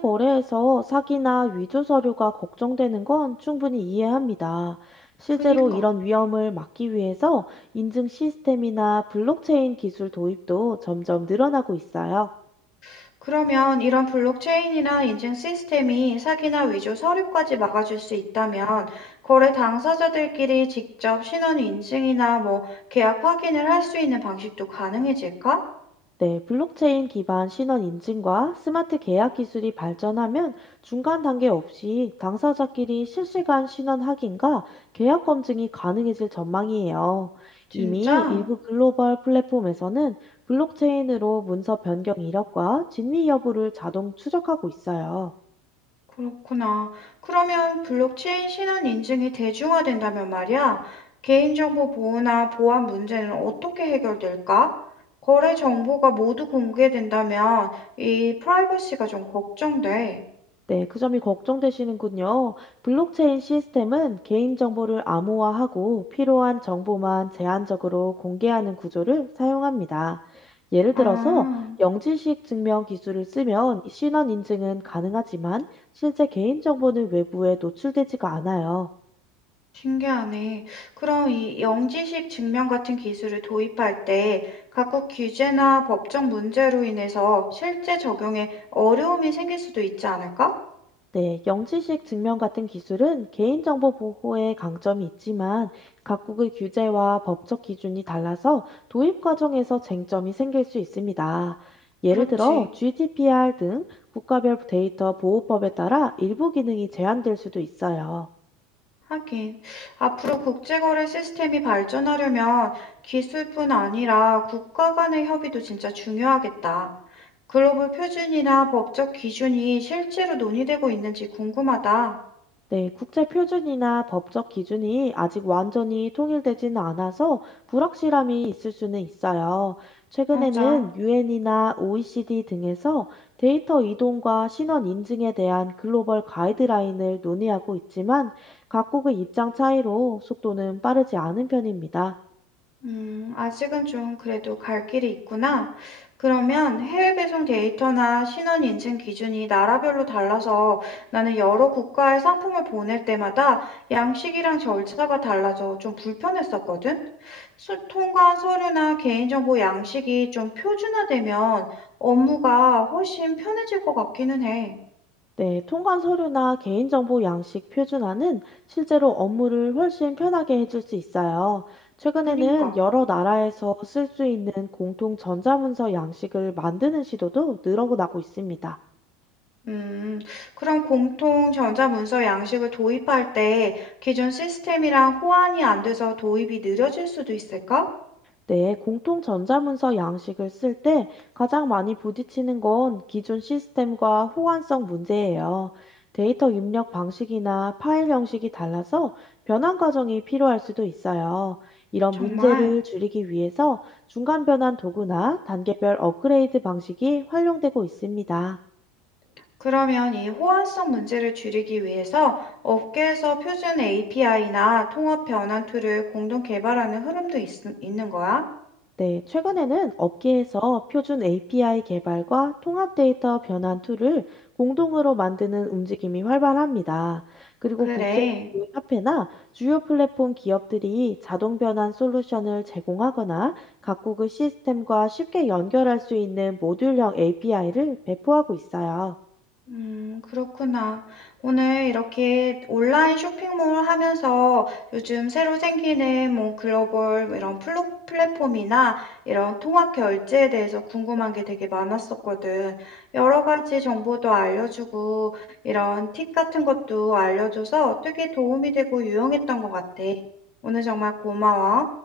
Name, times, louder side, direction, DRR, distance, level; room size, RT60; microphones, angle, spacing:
voice 1, 0.0-12.3 26.2-45.3 60.7-71.4 71.8-75.6 76.0-78.9 91.1-101.8 102.0-104.0 104.3-108.3 122.7-142.1 165.4-178.8 188.5-208.6 219.0-239.1, left 3 dB, 10° left, 10 dB, 0.4 m, -23 dB
voice 2, 5.4-5.9 12.8-25.6 37.7-38.5 46.2-54.7 55.3-60.2 71.0-71.8 79.7-90.5 102.1-102.7 109.1-116.9 117.5-122.2 130.3-130.8 142.8-157.0 157.2-161.7 162.0-164.8 172.3-172.7 179.6-187.9 202.2-202.7 209.6-218.4 227.9-228.5 239.7-260.1 260.6-261.8, left 4 dB, 35° left, 8 dB, 2.1 m, -23 dB
27.0 x 14.0 x 2.2 m, 0.72 s
supercardioid pair, 170°, 0 cm